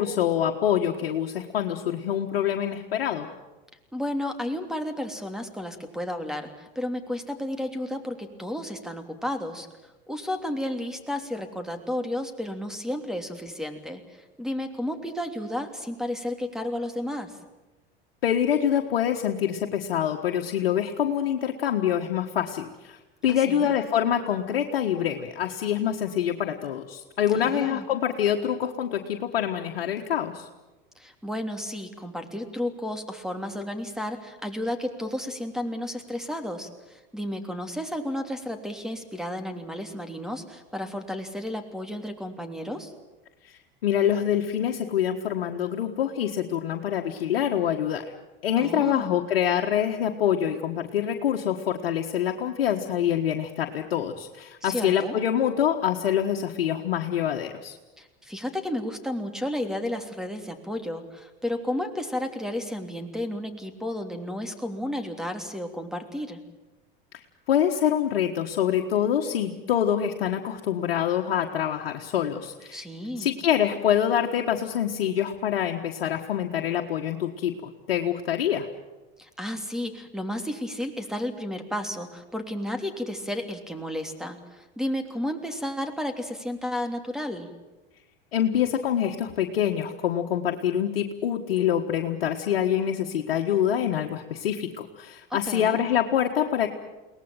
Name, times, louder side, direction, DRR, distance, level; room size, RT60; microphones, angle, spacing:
voice 1, 0.0-3.3 18.2-30.5 43.4-48.0 48.4-57.8 67.5-72.8 73.2-78.7 88.3-96.7, left 9 dB, 90° left, 1 dB, 1.5 m, -25 dB
voice 2, 3.9-17.4 23.3-23.7 27.3-27.9 30.9-42.9 48.6-49.2 54.6-55.2 58.0-66.4 72.7-73.3 79.2-87.5 95.5-95.8, left 1 dB, ahead, 7 dB, 3.1 m, -32 dB
22.5 x 18.5 x 9.0 m, 1.1 s
hypercardioid pair, 100°, 29 cm